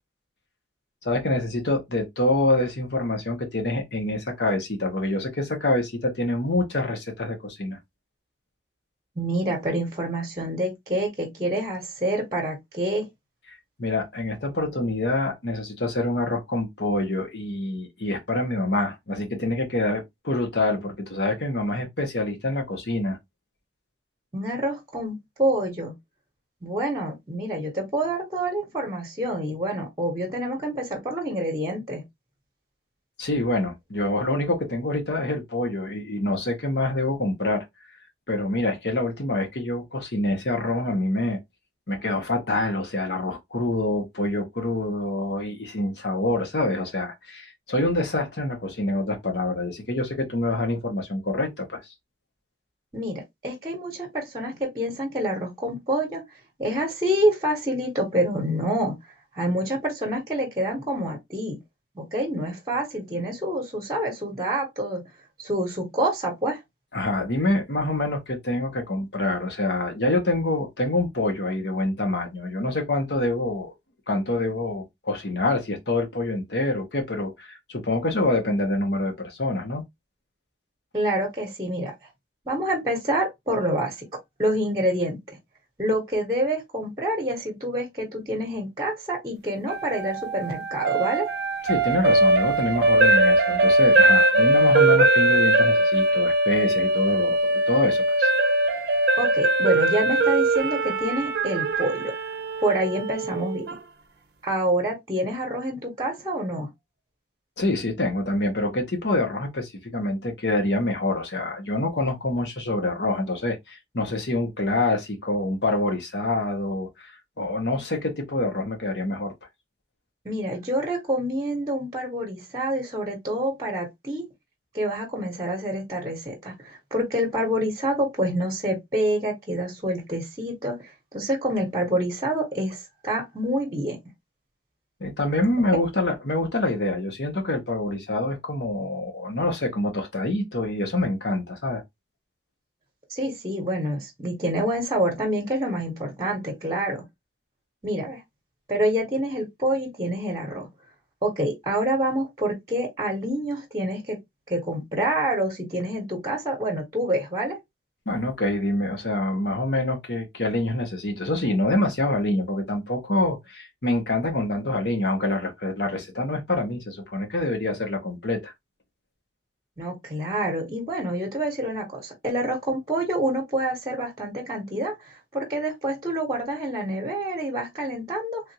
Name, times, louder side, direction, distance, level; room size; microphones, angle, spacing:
voice 1, 1.0-7.8 13.8-23.2 33.2-37.6 38.3-41.4 41.9-51.8 66.9-73.7 74.1-79.8 91.6-98.3 107.6-119.3 135.0-141.8 158.1-168.5, left 2 dB, 65° left, 1.0 m, -26 dB
voice 2, 9.2-13.0 24.3-25.9 26.6-32.0 52.9-56.2 56.6-58.9 59.3-61.6 61.9-65.0 65.4-66.6 80.9-81.9 82.5-83.9 84.4-85.2 85.8-91.3 99.2-102.1 102.6-103.6 104.4-106.7 120.2-124.2 124.7-130.8 131.1-132.8 133.0-134.0 143.1-147.0 147.8-148.2 148.7-150.7 151.2-154.2 154.5-157.6 169.8-178.4, right 1 dB, 20° right, 0.9 m, -27 dB
sound 1, 89.7-103.8, right 1 dB, 60° right, 0.6 m, -21 dB
3.4 x 2.5 x 2.8 m
head